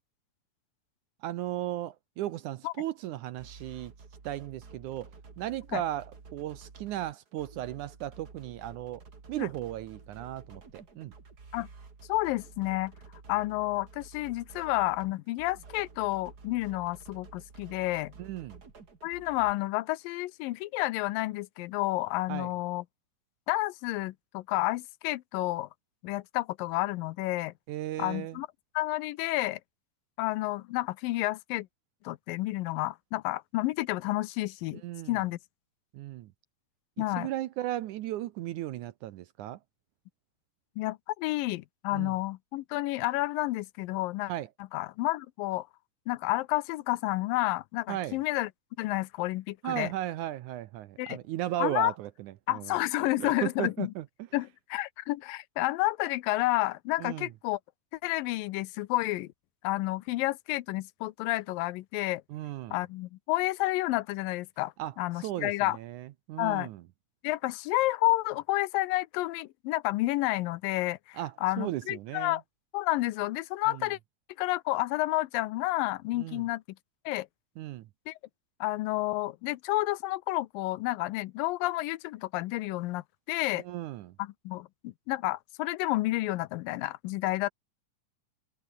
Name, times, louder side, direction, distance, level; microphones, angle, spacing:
voice 1, 1.2-3.9 4.2-5.1 5.4-9.0 9.3-11.1 18.2-18.6 22.3-22.5 27.7-28.4 34.8-35.2 35.9-36.3 37.0-39.6 41.9-42.1 44.3-44.5 47.9-48.2 49.6-52.7 53.0-54.1 57.0-57.3 62.3-62.8 64.8-66.8 71.1-72.4 73.7-73.9 76.1-76.5 77.6-77.9 83.5-84.2, right 14 dB, 75° right, 2.0 m, -36 dB
sound 1, 3.4-19.5, right 4 dB, 30° right, 2.9 m, -51 dB
voice 2, 12.1-12.9 13.3-18.1 19.0-22.8 23.5-25.7 26.0-27.5 28.0-28.5 28.8-29.6 30.2-31.7 32.1-34.8 35.1-35.4 37.0-37.3 40.8-44.3 44.7-45.7 46.1-48.5 48.8-49.9 51.0-51.2 51.6-51.9 52.5-53.9 54.3-57.6 58.0-59.3 59.6-62.2 62.7-65.8 66.4-66.7 67.2-72.4 72.7-74.0 74.4-76.6 77.1-77.3 78.1-78.2 78.6-83.6 84.2-87.5, left 18 dB, 85° left, 2.5 m, -30 dB
omnidirectional pair, 4.0 m